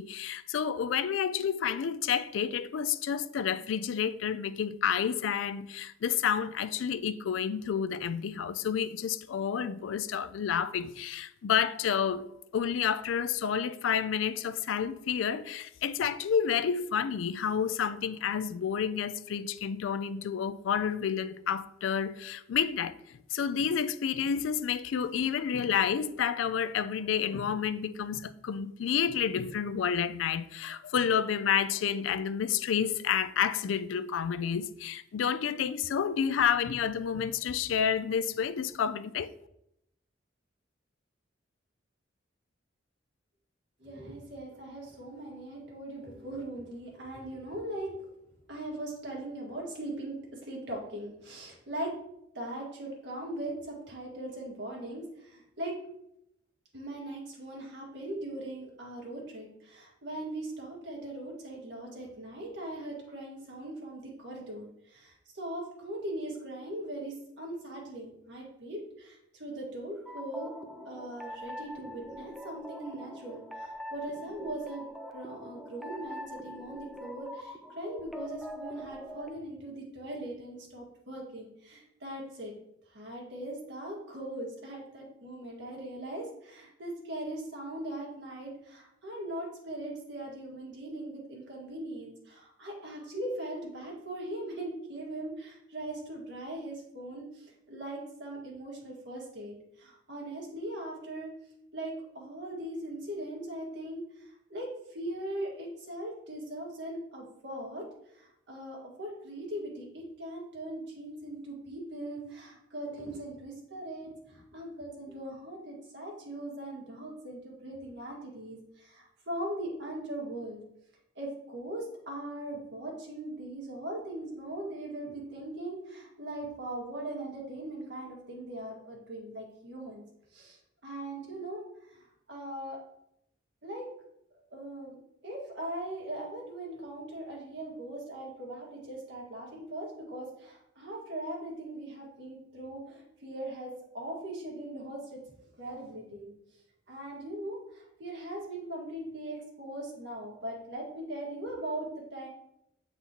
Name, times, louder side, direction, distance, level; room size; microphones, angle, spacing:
voice 1, 0.0-12.3 12.5-23.0 23.3-39.3, left 7 dB, 90° left, 0.4 m, -30 dB
voice 2, 43.8-48.0 48.5-51.9 52.3-55.8 56.7-70.5 70.8-74.9 75.1-82.5 82.9-101.3 101.7-107.9 108.1-120.6 121.1-130.0 130.3-130.6 130.8-132.8 133.6-133.9 134.5-145.2 145.6-146.3 146.9-152.3, right 1 dB, 65° right, 1.7 m, -40 dB
sound 1, 70.1-79.3, equal, ahead, 0.5 m, -43 dB
8.2 x 4.0 x 2.9 m
head